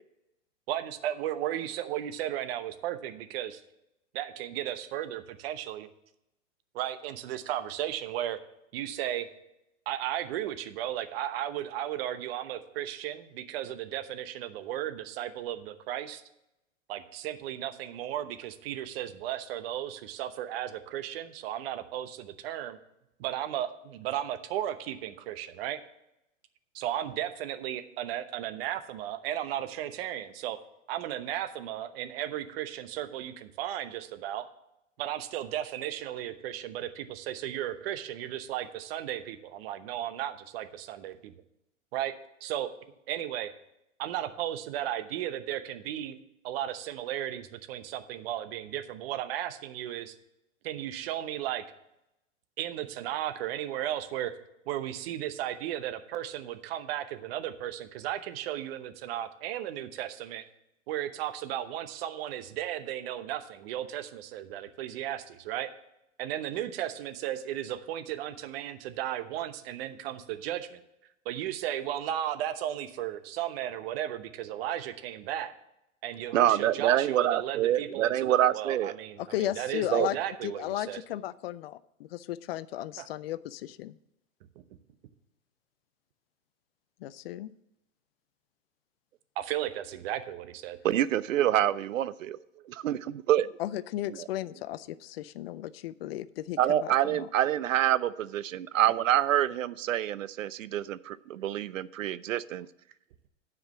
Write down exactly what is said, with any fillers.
Well, I just, where, where you said, what you said right now was perfect, because that can get us further potentially right into this conversation where you say, I, I agree with you, bro. Like I, I would, I would argue I'm a Christian because of the definition of the word, disciple of the Christ, like simply nothing more, because Peter says, blessed are those who suffer as a Christian. So I'm not opposed to the term, but I'm a, but I'm a Torah keeping Christian, right? So I'm definitely an, an anathema, and I'm not a Trinitarian. So I'm an anathema in every Christian circle you can find just about, but I'm still definitionally a Christian. But if people say, so you're a Christian, you're just like the Sunday people. I'm like, no, I'm not just like the Sunday people, right? So anyway, I'm not opposed to that idea that there can be a lot of similarities between something while it being different. But what I'm asking you is, can you show me like in the Tanakh or anywhere else where where we see this idea that a person would come back as another person? Because I can show you in the Tanakh and the New Testament where it talks about once someone is dead, they know nothing. The Old Testament says that, Ecclesiastes, right? And then the New Testament says it is appointed unto man to die once, and then comes the judgment. But you say, well, nah, that's only for some men or whatever, because Elijah came back. And Yahushua, no, that, Joshua, that ain't what I that led said. the people that ain't what I well, said. I mean, okay, I mean, yes, that is I like, exactly did what Elijah said. come back or not? Because we're trying to understand your position. Yes, sir. I feel like that's exactly what he said. But you can feel however you want to feel. but, okay, can you explain to us your position and what you believe? Did he come I, back I didn't. Not? I didn't have a position. I, when I heard him say, in a sense, he doesn't pre- believe in pre-existence,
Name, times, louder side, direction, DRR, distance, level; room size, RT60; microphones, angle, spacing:
voice 1, 0.7-3.6 4.1-5.9 6.7-8.4 8.7-9.3 9.9-16.2 16.9-22.8 23.2-25.8 26.7-30.6 30.9-34.5 35.0-41.3 41.9-42.1 42.4-42.7 43.1-43.5 44.0-46.2 46.4-50.1 50.6-51.6 52.6-54.3 54.7-60.4 60.9-65.7 66.2-70.8 71.2-75.5 76.0-81.0 83.0-83.1 89.4-90.8 92.5-92.6, right 12 dB, 50° right, 11 dB, 0.9 m, -35 dB
voice 2, 76.3-78.9 79.9-80.1 90.8-92.4 92.7-93.5 94.1-94.2 96.6-102.7, right 12 dB, 85° right, 17 dB, 0.5 m, -26 dB
voice 3, 79.2-80.2 80.4-84.0 87.0-87.5 93.6-97.3, left 13 dB, 50° left, 18 dB, 0.4 m, -35 dB
9.5 x 4.9 x 7.3 m, 0.86 s
hypercardioid pair, 120°, 38 cm